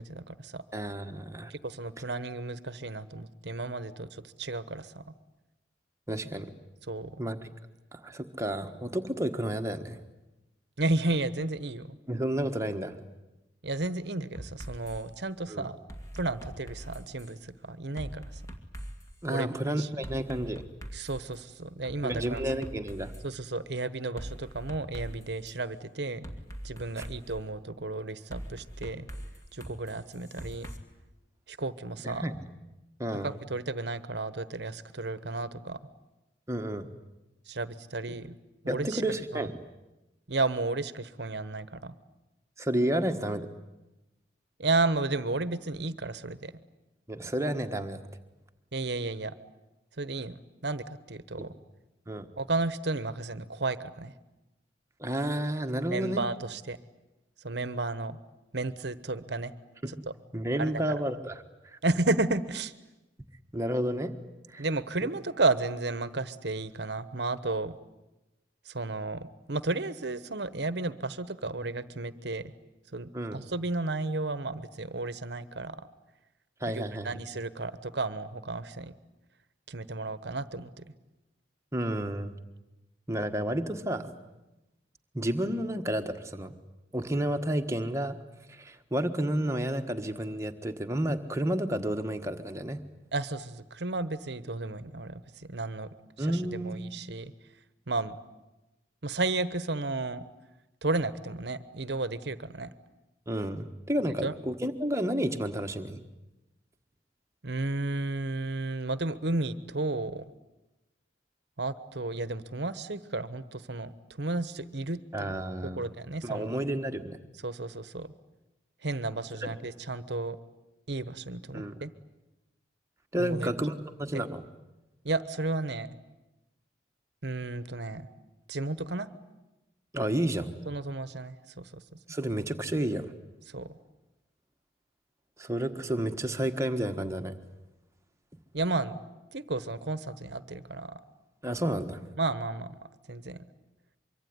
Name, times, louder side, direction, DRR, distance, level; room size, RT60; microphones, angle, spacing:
voice 1, 0.0-0.6 1.5-5.0 6.9-7.2 10.8-12.0 13.6-15.8 16.1-18.4 19.3-19.9 20.9-22.4 23.2-26.3 26.6-29.1 29.5-30.7 31.5-32.3 33.1-35.8 37.5-38.3 38.6-39.0 39.3-39.5 40.3-41.9 44.6-46.5 48.7-49.3 50.0-51.5 52.4-54.1 55.9-56.8 57.4-58.2 58.5-59.5 59.9-60.0 60.6-60.8 61.8-62.7 64.6-67.8 68.6-72.5 72.9-75.9 76.7-78.9 79.7-80.9 93.1-97.3 97.9-98.2 99.0-100.2 100.8-102.7 104.2-104.3 107.4-110.3 111.6-115.3 115.6-116.5 117.4-118.1 118.8-120.4 120.9-121.9 123.2-123.5 124.1-124.2 125.0-125.9 127.2-128.1 128.5-129.1 130.7-131.8 133.5-133.8 138.5-138.9 139.3-141.0 142.2-142.8 143.1-143.4, right 2 dB, 65° right, 15 dB, 1.1 m, -33 dB
voice 2, 0.7-1.5 6.1-6.5 7.2-7.5 7.9-10.0 12.1-13.0 15.5-15.7 19.2-20.6 22.0-23.1 27.0-27.1 32.0-32.3 33.0-33.3 36.5-36.9 38.7-39.5 42.6-43.5 47.1-48.0 51.4-51.5 52.1-52.3 55.0-56.3 59.8-59.9 60.3-61.4 63.5-64.1 64.5-64.6 73.1-73.4 76.6-77.2 81.7-82.3 83.1-84.1 85.1-86.6 86.9-88.2 88.5-92.8 96.2-96.8 103.3-106.0 115.1-115.8 116.2-117.2 119.4-119.5 121.5-121.8 123.1-123.7 124.0-124.5 129.9-130.6 132.1-133.0 135.4-137.3 141.4-142.0, right 1 dB, 15° right, 6 dB, 1.5 m, -31 dB
sound 1, 14.3-15.0 15.9-17.3 18.0-19.1 20.0-21.3 21.8-23.3 24.2-25.6 26.2-27.4 28.3-30.8, equal, 15° left, 2.2 m, -42 dB
24.5 x 24.0 x 9.7 m, 1.0 s
head